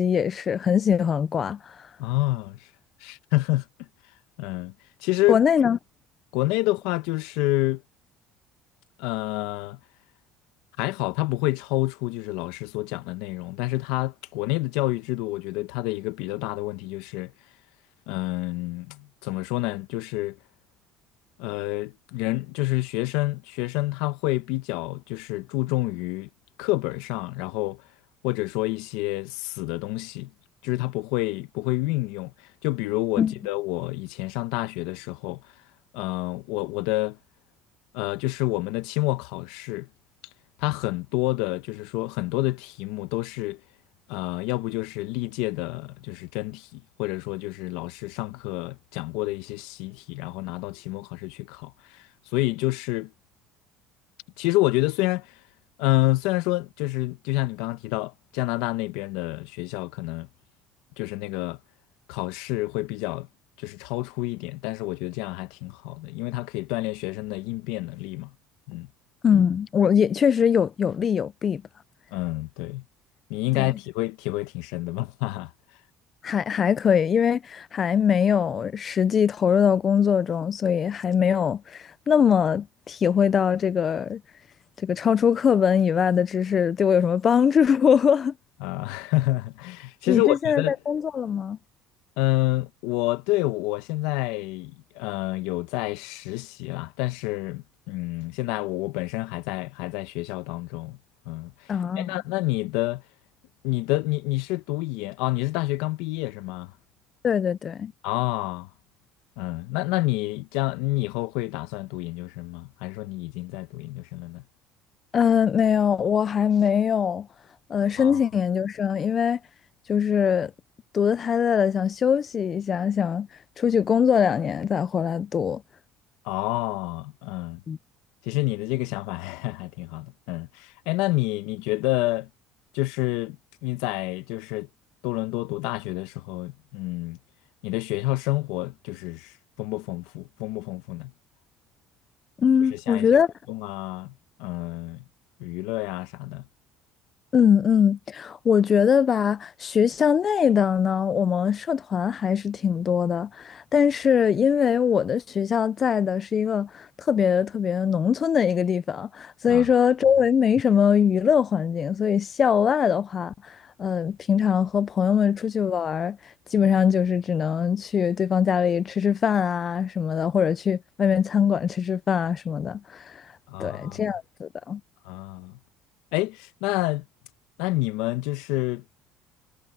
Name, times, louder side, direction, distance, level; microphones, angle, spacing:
voice 1, 0.0-1.6 5.3-5.8 33.2-33.3 69.2-71.6 73.6-73.7 76.2-84.2 84.8-88.3 90.1-91.6 101.7-102.2 107.2-107.9 115.1-117.3 117.7-119.4 119.9-120.5 120.9-123.3 123.6-125.6 127.7-127.8 142.4-143.3 147.3-166.2 166.5-173.2 173.6-174.8, left 7 dB, 25° left, 0.3 m, -22 dB
voice 2, 2.0-2.6 3.0-3.6 4.4-4.7 5.0-5.4 6.3-7.8 9.0-9.8 10.8-17.3 18.1-20.4 21.4-26.3 26.6-27.8 28.2-30.3 30.6-32.3 32.6-35.4 35.9-37.2 37.9-39.9 40.6-43.6 44.1-52.1 52.3-53.1 54.4-55.3 55.8-60.3 61.0-61.6 62.1-63.3 63.6-68.3 68.7-68.9 72.1-72.8 73.3-75.5 88.6-90.7 92.2-101.0 101.2-101.7 102.0-103.0 103.6-106.7 108.0-108.7 109.4-114.4 118.0-118.2 126.2-127.6 128.2-132.3 132.7-134.7 135.0-137.2 137.6-141.1 142.7-143.2 143.5-144.1 144.4-145.0 145.4-146.5 159.5-159.7 173.5-174.0 175.0-175.6 176.1-177.1 177.6-178.8, left 19 dB, 85° left, 1.1 m, -28 dB
cardioid pair, 175°, 0 cm